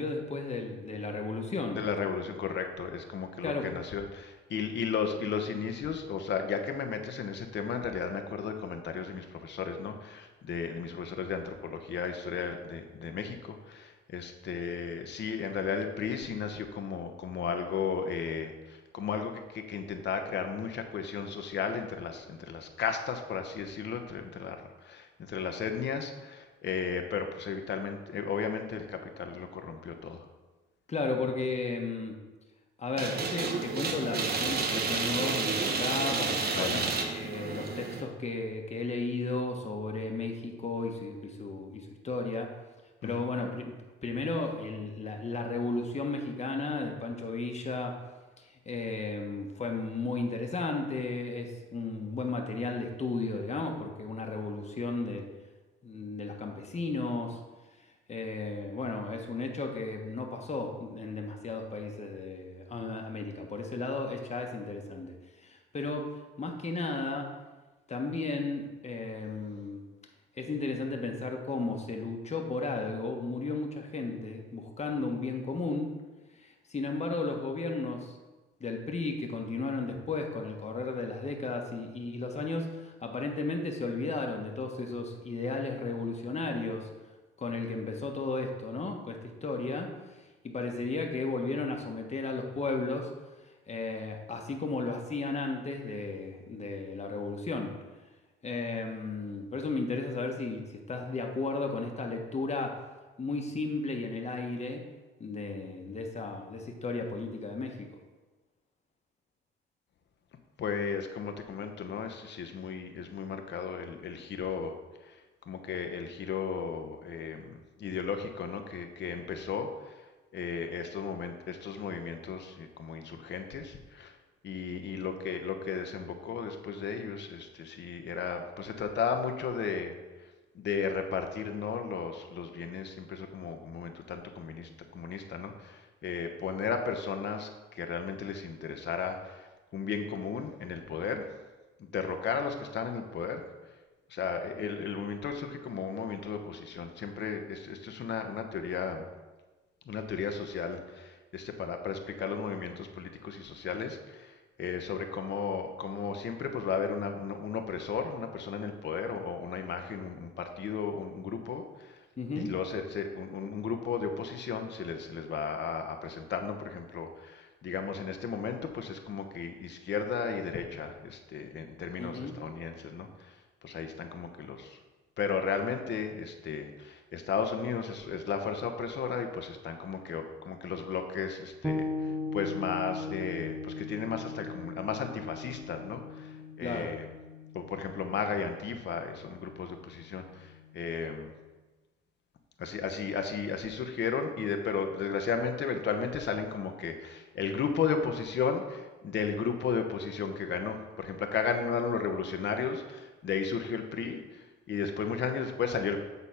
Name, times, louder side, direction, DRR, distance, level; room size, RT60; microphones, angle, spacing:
voice 1, 0.0-1.8 3.4-3.7 30.9-32.1 32.8-42.5 43.0-43.7 44.0-48.0 48.4-55.3 55.8-57.4 57.8-66.1 66.4-67.3 67.9-69.8 70.3-76.0 76.3-78.2 78.6-86.9 87.4-93.1 93.7-97.7 98.4-102.8 103.2-104.9 105.2-108.0 162.2-162.5 172.0-172.4 186.6-186.9, left 3 dB, 35° left, 3 dB, 1.3 m, -34 dB
voice 2, 1.7-30.3 36.5-36.9 43.0-43.3 110.6-114.7 115.0-120.1 120.3-124.2 124.4-129.9 130.2-141.3 141.8-143.4 144.1-149.1 149.9-162.0 162.4-174.8 175.2-187.1 187.5-191.3 192.6-206.0, left 6 dB, 60° left, 5 dB, 1.0 m, -34 dB
sound 1, 33.0-38.0, right 4 dB, 55° right, 1.1 m, -31 dB
sound 2, 181.6-191.3, left 3 dB, 5° right, 0.7 m, -39 dB
8.3 x 4.0 x 5.8 m, 1.2 s
cardioid pair, 90°, 20 cm